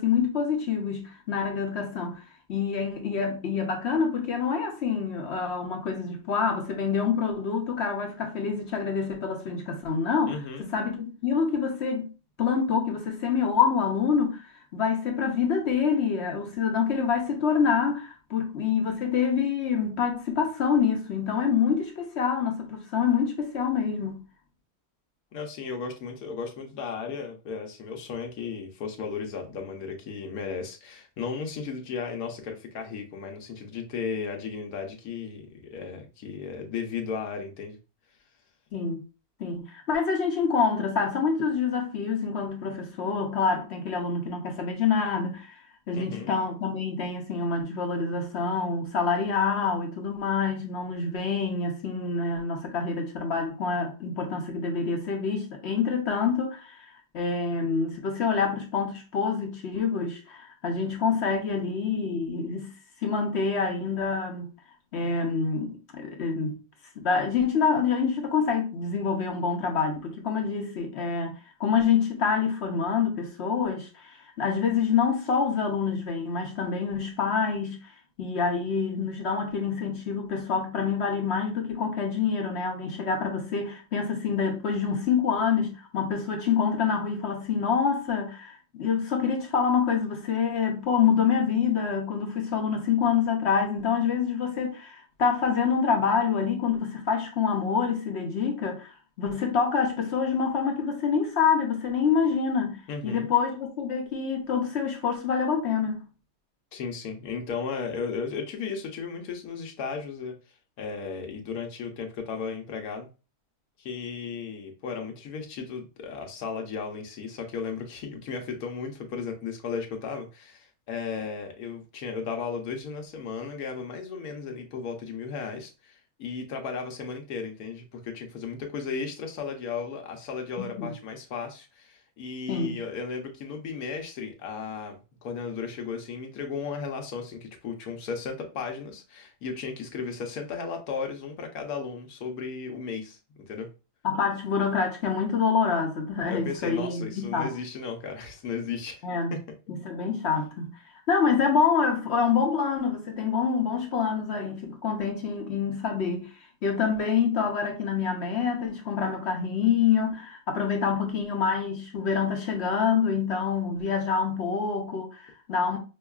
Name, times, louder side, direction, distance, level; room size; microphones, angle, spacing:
voice 1, 0.0-2.2 2.5-12.1 12.4-24.2 38.7-39.0 39.4-45.6 45.9-62.7 63.0-64.5 64.9-66.6 67.0-77.8 78.2-106.0 130.6-130.9 132.5-132.7 144.0-147.5 149.0-149.3 149.7-150.7 151.1-156.3 156.6-165.8, left 6 dB, 60° left, 0.8 m, -26 dB
voice 2, 10.3-10.7 25.3-37.8 45.9-46.3 102.9-103.3 106.7-110.3 110.8-113.1 113.8-143.7 146.2-149.4, left 5 dB, 80° left, 1.2 m, -35 dB
5.3 x 2.2 x 2.3 m
omnidirectional pair, 1.5 m